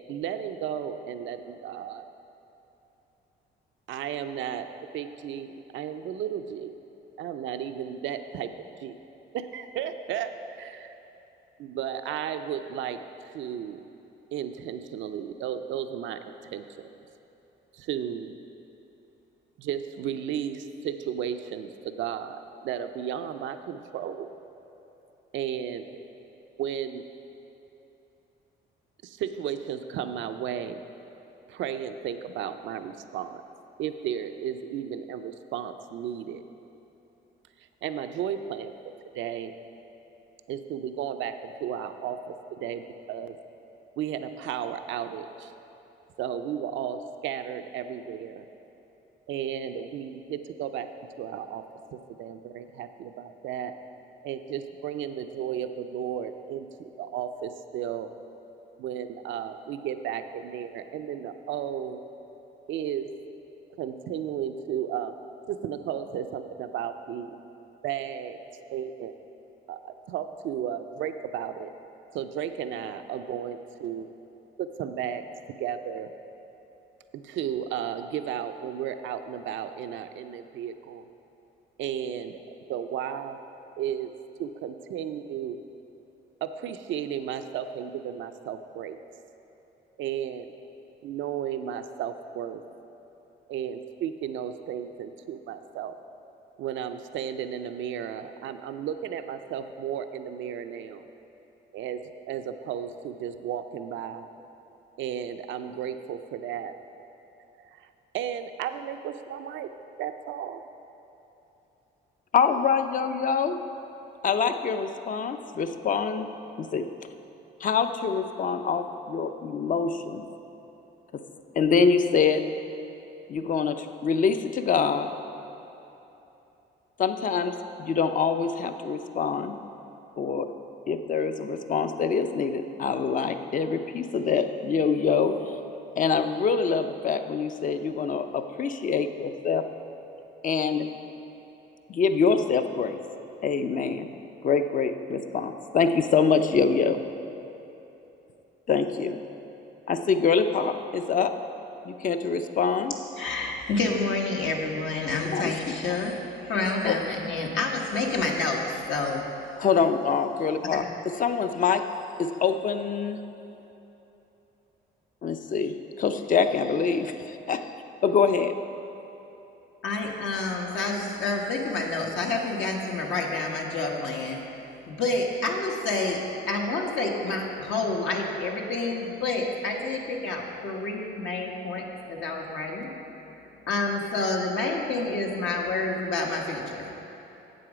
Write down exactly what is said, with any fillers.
letting go and letting God. I am not the big G, I am the little G. I'm not even that type of G. But I would like to intentionally, those, those are my intentions, to just release situations to God that are beyond my control. And when situations come my way, pray and think about my response, if there is even a response needed. And my joy plan for today is to be going back into our office today because we had a power outage. So we were all scattered everywhere. And we get to go back into our offices today. I'm very happy about that. And just bringing the joy of the Lord into the office still when uh, we get back in there. And then the O is continuing to, uh, Sister Nicole said something about the bag statement. Uh, talk to uh, Drake about it. So Drake and I are going to put some bags together to uh, give out when we're out and about in our in the vehicle. And the why is to continue appreciating myself and giving myself grace and knowing my self-worth and speaking those things into myself. When I'm standing in the mirror, I'm, I'm looking at myself more in the mirror now as, as opposed to just walking by, and I'm grateful for that. And I relinquish my mic, that's all. All right, Yo-Yo. I like your response. Respond, you say, how to respond off your emotions. And then you said you're going to release it to God. Sometimes you don't always have to respond, or if there is a response that is needed. I like every piece of that, Yo-Yo. And I really love the fact when you said you're going to appreciate yourself and give yourself grace. Amen. Great, great response. Thank you so much, Yo-Yo. Thank you. I see Girly Pop is up. You care to respond? Good morning, everyone. I'm Taisha from and I was making my notes, so. Hold on, uh, Girly Pop. If someone's mic is open. Let me see. Coach Jackie, I believe. But go ahead. I um so I was, I was thinking my notes. So I haven't gotten to my right now my job plan. But I would say I want to say my whole life, everything, but I did pick out three main points as I was writing. Um so the main thing is my words about my future.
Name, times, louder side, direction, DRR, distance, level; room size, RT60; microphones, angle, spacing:
voice 1, 0.1-2.1 3.9-4.7 4.9-6.7 7.2-9.0 9.3-11.0 11.6-13.0 13.2-13.8 14.3-16.2 16.5-16.6 17.7-18.3 19.6-24.3 25.3-25.9 26.6-27.0 29.0-30.8 31.5-33.4 33.8-36.4 37.8-38.7 39.1-39.6 40.5-43.4 44.0-45.5 46.2-48.4 49.3-50.9 51.2-51.6 51.9-53.7 54.2-58.1 58.8-62.0 62.7-63.1 63.8-65.2 65.5-67.4 67.8-68.4 68.7-69.1 69.7-71.7 72.1-74.1 74.6-75.2 75.5-76.1 77.1-81.0 81.8-82.4 82.7-83.4 83.8-84.1 84.4-85.6 86.4-89.0 90.0-90.5 91.0-92.6 93.5-96.0 96.6-101.1 101.7-102.0 102.3-104.3 105.0-106.7 107.7-109.7 110.0-110.6, right 9 dB, 70° right, 9 dB, 0.4 m, -34 dB
voice 2, 112.3-113.6 114.2-116.3 116.6-116.9 117.6-120.2 121.1-121.2 121.6-122.4 123.3-125.1 127.0-127.5 127.8-129.6 130.2-130.5 130.9-135.3 136.0-139.6 140.4-140.9 141.9-143.0 143.4-144.1 144.4-147.0 148.7-149.2 149.9-151.3 151.8-152.9 155.3-155.7 156.8-157.0 159.6-160.8 161.2-161.8 162.2-163.2 165.2-167.6 168.0-168.5, left 5 dB, 40° left, 9 dB, 0.5 m, -25 dB
voice 3, 153.2-159.2 160.7-160.9 169.8-182.9 183.7-186.9, left 3 dB, 75° left, 0 dB, 1.1 m, -29 dB
7.9 x 7.7 x 5.0 m, 3.0 s
cardioid pair, 90°, 20 cm